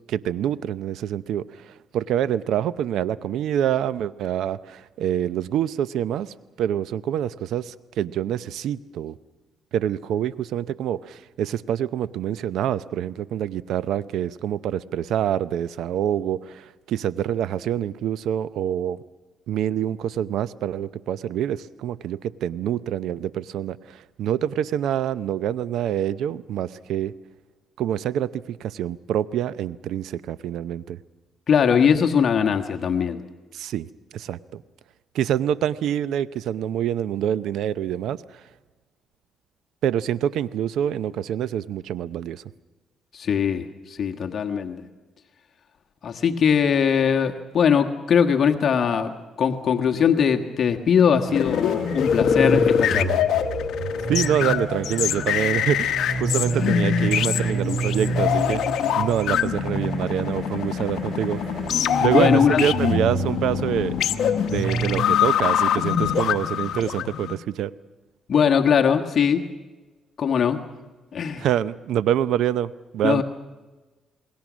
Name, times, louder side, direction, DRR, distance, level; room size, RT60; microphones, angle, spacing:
voice 1, 0.1-9.2 9.7-19.0 19.5-27.1 27.8-31.0 33.5-33.9 34.1-34.6 35.1-38.2 39.8-42.4 54.1-61.4 62.0-63.9 64.5-67.7 71.4-73.2, right 10 dB, 80° right, 16 dB, 0.6 m, -26 dB
voice 2, 31.5-33.2 43.1-44.9 46.0-53.2 62.1-62.7 68.3-69.5 70.2-70.6 71.1-71.5 73.0-73.2, left 7 dB, 55° left, 4 dB, 1.4 m, -21 dB
sound 1, 51.3-67.4, left 9 dB, 75° left, 1.0 m, -24 dB
sound 2, 51.3-65.1, right 3 dB, 50° right, 1.8 m, -30 dB
28.0 x 20.5 x 6.2 m, 1.2 s
cardioid pair, 90°, 0 cm